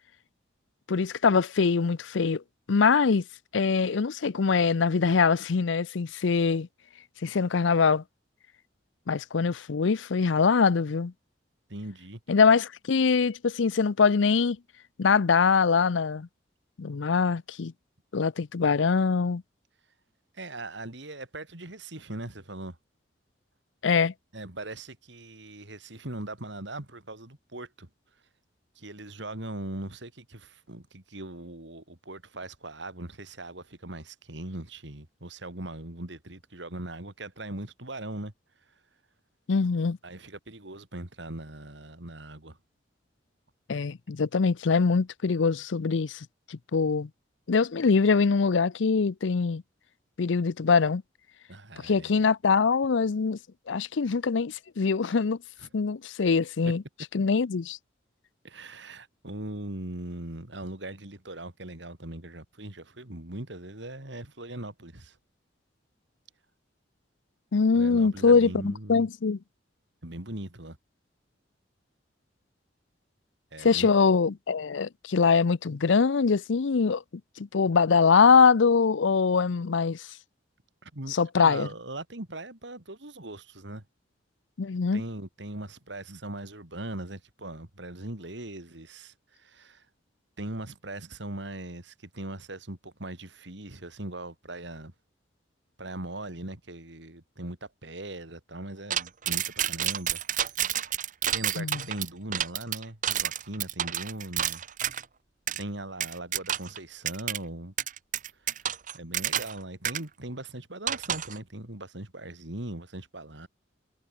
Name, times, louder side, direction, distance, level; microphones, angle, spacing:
voice 1, 0.9-2.4 2.7-3.2 3.5-6.7 7.2-8.0 9.1-11.1 12.3-14.6 15.0-16.3 16.8-17.7 18.1-19.4 23.8-24.1 39.5-40.0 43.7-46.2 46.5-47.1 47.5-49.6 50.2-51.0 51.8-53.4 53.7-55.4 55.7-56.8 57.1-57.8 67.5-69.4 73.6-77.0 77.4-80.1 81.1-81.7 84.6-85.0 101.6-101.8, left 5 dB, 80° left, 0.5 m, -23 dB
voice 2, 11.7-12.2 20.3-22.8 24.3-27.9 28.8-38.3 40.0-42.6 51.5-52.1 55.6-55.7 58.4-65.2 67.7-69.1 70.0-70.8 73.5-73.9 80.8-83.8 84.9-89.8 90.4-94.9 95.8-100.2 100.7-100.9 101.3-104.6 105.5-107.7 108.5-108.6 108.9-113.5, right 1 dB, 70° right, 3.1 m, -40 dB
bullet impacts, 98.9-105.0 105.5-105.6 106.0-106.8 107.1-107.4 107.8-109.6 109.8-110.0 110.9-111.4, right 10 dB, 40° right, 0.9 m, -29 dB
head